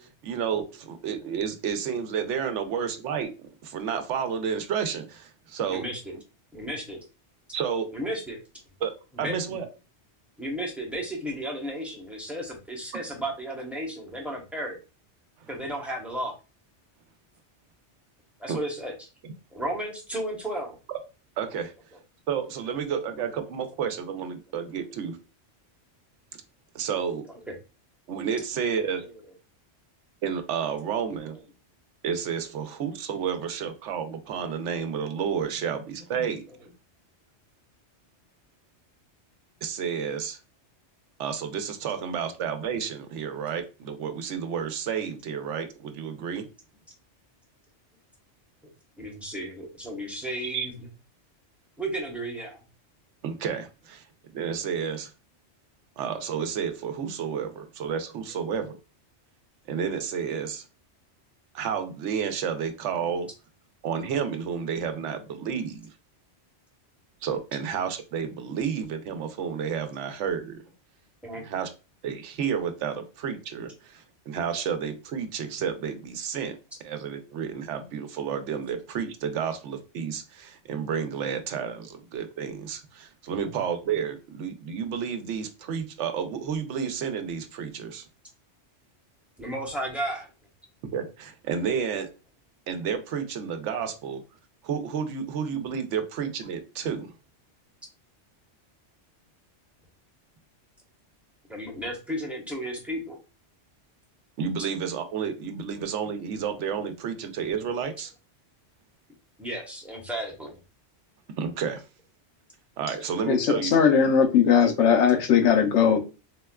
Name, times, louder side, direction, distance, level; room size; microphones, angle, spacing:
voice 1, 0.2-5.9 7.5-7.9 8.8-8.9 9.2-9.7 15.4-15.5 18.5-18.6 21.4-21.7 22.3-25.2 26.7-27.3 28.1-29.0 30.2-31.4 32.0-36.4 39.6-40.4 41.2-46.5 50.5-50.7 53.2-54.0 54.3-55.1 56.0-58.8 59.7-60.6 61.5-63.3 63.8-65.9 67.2-70.6 71.4-71.7 72.0-76.6 76.8-88.0 90.9-92.1 92.7-94.2 94.6-97.1 104.4-108.1 111.4-111.8 112.8-114.1, right 7 dB, 85° right, 0.9 m, -31 dB
voice 2, 5.7-6.2 6.5-7.0 7.9-8.4 9.1-9.3 10.4-14.8 15.5-16.4 18.4-19.1 19.5-20.8 27.5-27.6 28.7-29.2 30.9-31.0 36.5-36.6 49.0-50.9 51.8-52.6 71.2-71.5 83.3-83.5 89.4-90.3 101.5-103.2 109.4-110.6, right 1 dB, ahead, 0.7 m, -34 dB
voice 3, 113.3-116.0, left 7 dB, 80° left, 0.9 m, -19 dB
4.1 x 2.2 x 2.2 m
omnidirectional pair, 1.2 m